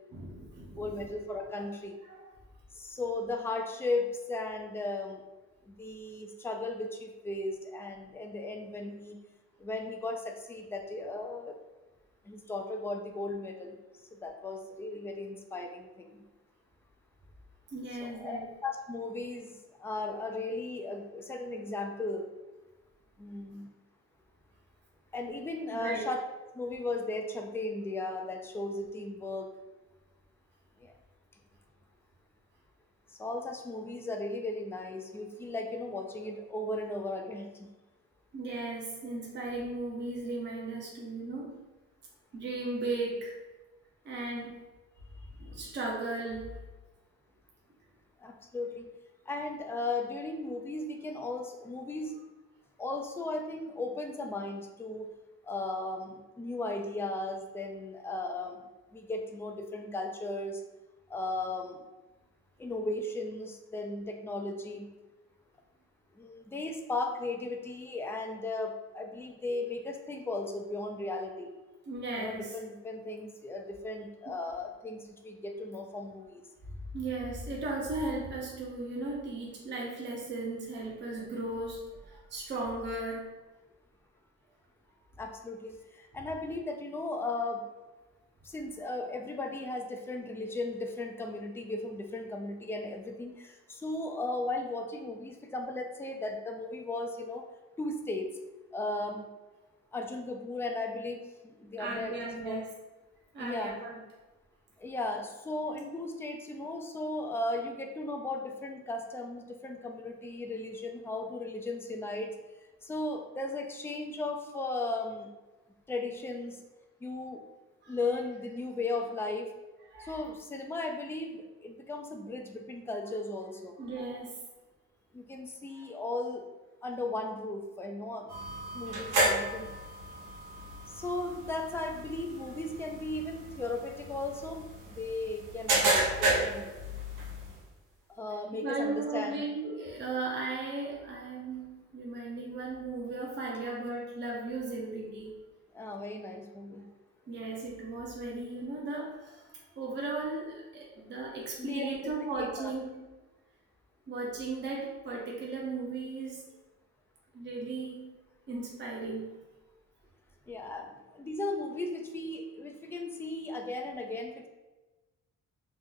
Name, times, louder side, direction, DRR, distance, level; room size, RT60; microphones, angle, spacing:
voice 1, 0.1-1.1 1.5-1.7 2.1-2.3 17.7-18.5 25.8-26.1 38.3-41.6 42.3-43.3 44.0-44.6 45.4-46.6 71.9-72.6 74.3-74.4 76.9-83.3 101.8-102.7 103.3-104.0 117.8-118.0 119.9-120.2 123.8-124.4 125.7-125.9 137.2-137.3 138.6-145.4 147.3-153.0 154.1-156.5 157.3-158.2 158.5-159.3, right 3 dB, 35° right, -3 dB, 0.7 m, -36 dB
voice 2, 0.8-2.0 2.7-5.2 5.7-9.2 9.6-11.6 12.3-13.8 14.2-16.2 18.0-22.3 23.2-23.8 25.1-26.2 26.5-29.5 30.8-30.9 33.2-37.7 44.4-44.5 48.2-48.9 49.3-52.2 52.8-55.1 55.4-58.6 58.9-60.6 61.1-61.8 62.6-64.9 66.2-71.5 72.2-76.4 85.2-87.7 88.4-97.4 97.8-98.3 98.7-99.3 99.9-101.3 101.6-102.6 103.4-103.8 104.8-112.3 112.8-115.3 115.9-116.6 117.0-117.4 117.9-119.5 120.0-123.8 125.1-126.5 126.8-128.3 128.7-129.7 130.9-136.7 138.2-139.4 145.7-146.9 151.6-152.1 152.6-152.7 160.5-164.5, left 2 dB, 10° left, 3 dB, 0.3 m, -36 dB
sound 1, 128.3-137.6, right 1 dB, 90° right, 1.0 m, -32 dB
3.0 x 2.0 x 3.7 m, 1.1 s
cardioid pair, 90°, 30 cm